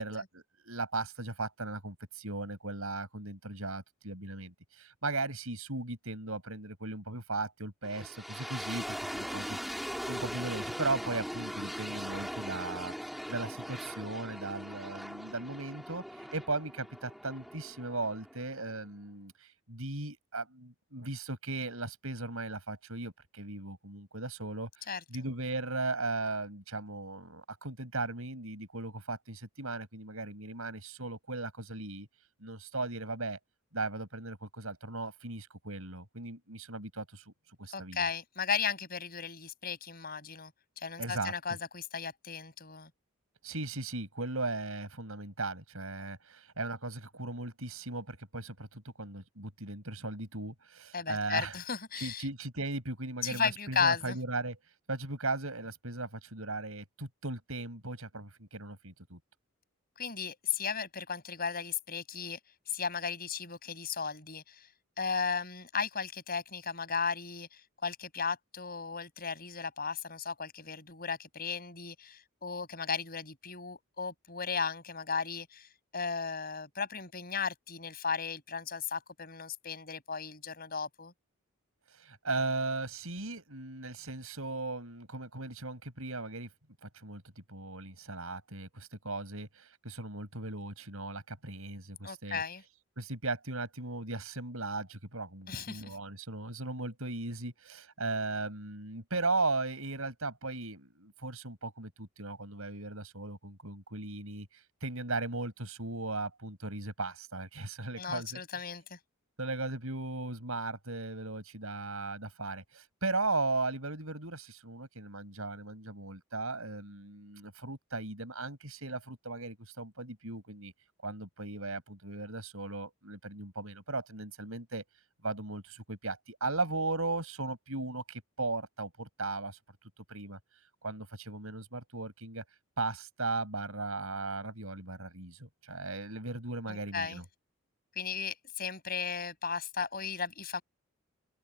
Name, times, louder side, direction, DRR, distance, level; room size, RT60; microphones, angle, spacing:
voice 1, 0.0-12.9 13.3-32.1 32.4-33.4 33.7-37.3 37.6-38.1 41.0-41.3 43.4-51.6 52.0-54.6 54.9-59.2 81.9-86.5 86.8-87.2 87.5-92.4 93.0-108.4 109.4-120.7 121.0-124.8 125.2-129.6 130.1-130.4 130.8-132.4 132.8-137.2, right 3 dB, 70° right, 7.4 m, -37 dB
sound 1, 7.8-18.8, equal, ahead, 3.8 m, -40 dB
voice 2, 37.7-40.5 40.8-42.9 50.9-52.3 53.2-54.2 60.0-62.4 62.7-64.7 65.0-81.1 92.0-92.6 95.5-96.0 108.0-109.0 136.7-137.2 138.0-140.6, left 5 dB, 45° left, 7.3 m, -35 dB
open air
head